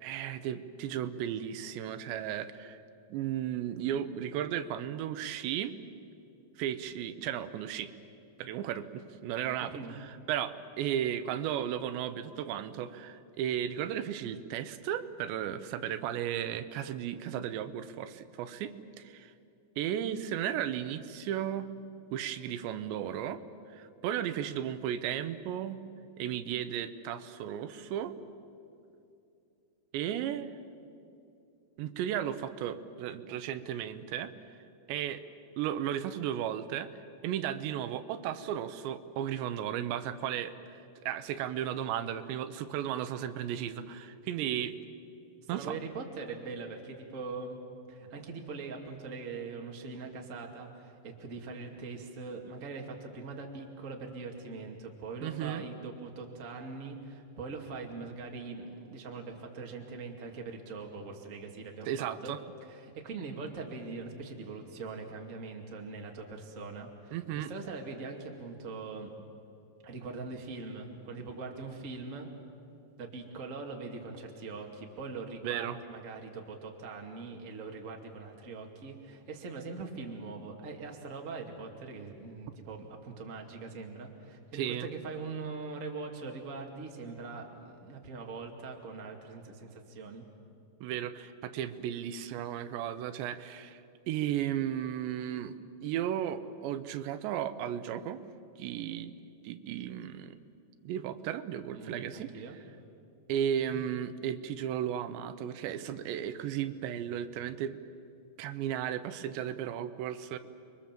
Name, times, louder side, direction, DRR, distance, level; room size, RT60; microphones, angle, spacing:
voice 1, 0.0-2.8 3.1-5.7 6.6-7.9 8.4-19.3 19.8-21.7 22.1-23.4 23.7-25.8 26.2-28.2 29.9-30.5 31.8-34.3 34.9-35.3 35.6-36.9 37.2-44.7 45.5-45.7 55.2-55.6 61.9-62.4 67.1-67.5 75.4-75.8 84.5-84.9 90.8-95.6 95.8-98.2 98.6-99.1 99.4-100.4 100.8-102.6 103.3-107.8 108.4-110.4, right 10 dB, 85° right, 11 dB, 3.1 m, -35 dB
voice 2, 45.4-47.6 47.9-69.1 69.8-72.3 73.0-90.2 101.7-102.6, right 4 dB, 30° right, 1 dB, 1.6 m, -42 dB
30.0 x 23.0 x 7.6 m, 2.6 s
omnidirectional pair, 5.0 m